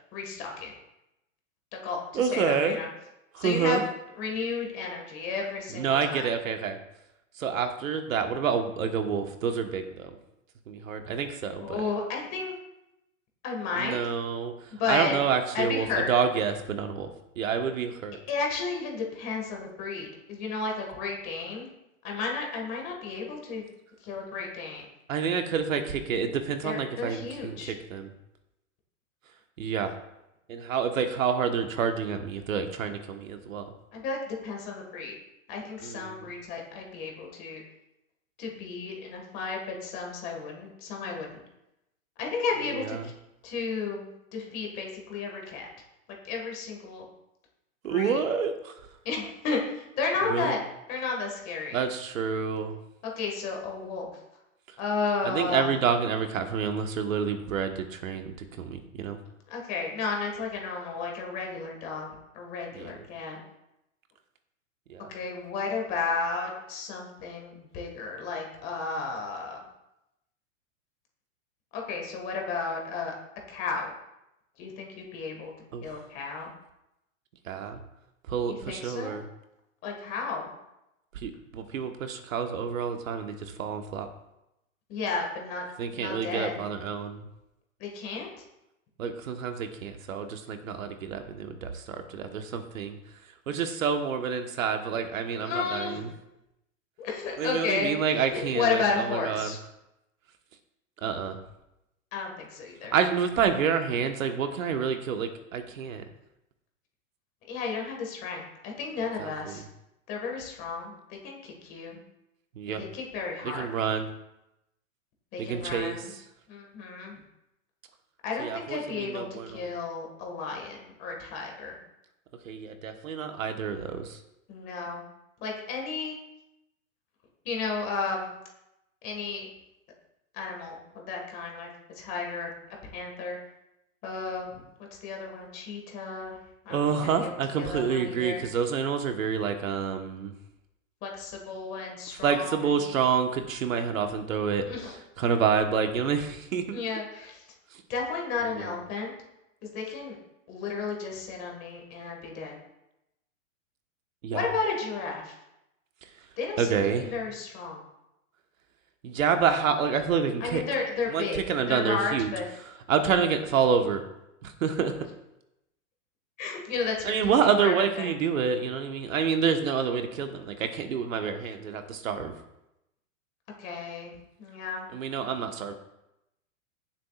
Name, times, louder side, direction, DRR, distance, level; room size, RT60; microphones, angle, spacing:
voice 1, 0.1-0.7 1.8-2.9 3.4-3.8 4.2-6.3 11.6-12.5 13.4-14.0 14.7-15.1 15.5-16.1 18.3-21.7 22.0-23.7 24.0-24.9 26.6-27.8 33.9-35.1 35.5-37.6 38.4-41.4 42.2-43.1 43.4-45.7 46.2-47.0 47.9-48.2 49.1-50.6 50.9-51.8 53.0-54.1 54.8-55.8 59.5-62.1 62.3-63.4 65.1-69.6 71.7-73.2 73.5-73.9 74.6-75.5 75.8-76.5 78.5-79.2 79.8-80.4 84.9-85.6 85.9-86.6 87.8-88.3 95.4-96.0 97.0-98.0 98.3-99.6 102.1-103.0 107.5-109.6 110.1-112.0 112.7-113.7 115.3-116.1 116.5-117.1 118.2-121.8 124.5-125.1 125.4-126.2 127.5-128.3 129.0-129.5 130.3-131.7 132.0-132.5 132.9-133.4 134.0-134.6 135.0-136.4 136.7-136.8 137.2-138.4 141.0-142.8 144.7-144.9 146.7-147.4 147.9-149.1 149.6-150.2 150.5-152.6 154.3-155.4 156.4-157.8 160.4-162.5 166.4-168.1 173.6-174.1 174.4-174.9, left 4 dB, 20° left, 1 dB, 1.7 m, -33 dB
voice 2, 2.1-2.8 3.3-3.8 5.7-6.8 7.4-10.1 10.7-11.8 13.8-14.5 14.9-17.1 17.4-18.2 25.1-28.1 29.6-30.0 30.5-33.7 35.8-36.1 42.7-43.1 47.8-48.7 50.3-50.5 51.7-52.8 55.2-59.2 62.7-62.9 64.9-65.1 75.7-75.8 77.4-77.8 78.3-79.3 81.1-84.1 85.8-87.2 89.0-93.0 93.5-96.1 97.4-99.5 101.0-101.4 102.9-106.0 109.2-109.6 112.6-112.8 113.4-114.1 115.4-116.0 118.4-119.7 122.4-124.2 136.7-140.3 142.2-144.6 145.2-146.8 148.6-148.7 154.2-154.4 156.6-157.1 159.0-160.6 161.1-162.3 162.9-164.0 164.4-164.9 167.0-172.3 174.9-175.7, right 6 dB, 75° right, 6 dB, 1.3 m, -28 dB
15.5 x 7.4 x 2.4 m, 0.87 s
supercardioid pair, 170°, 40 cm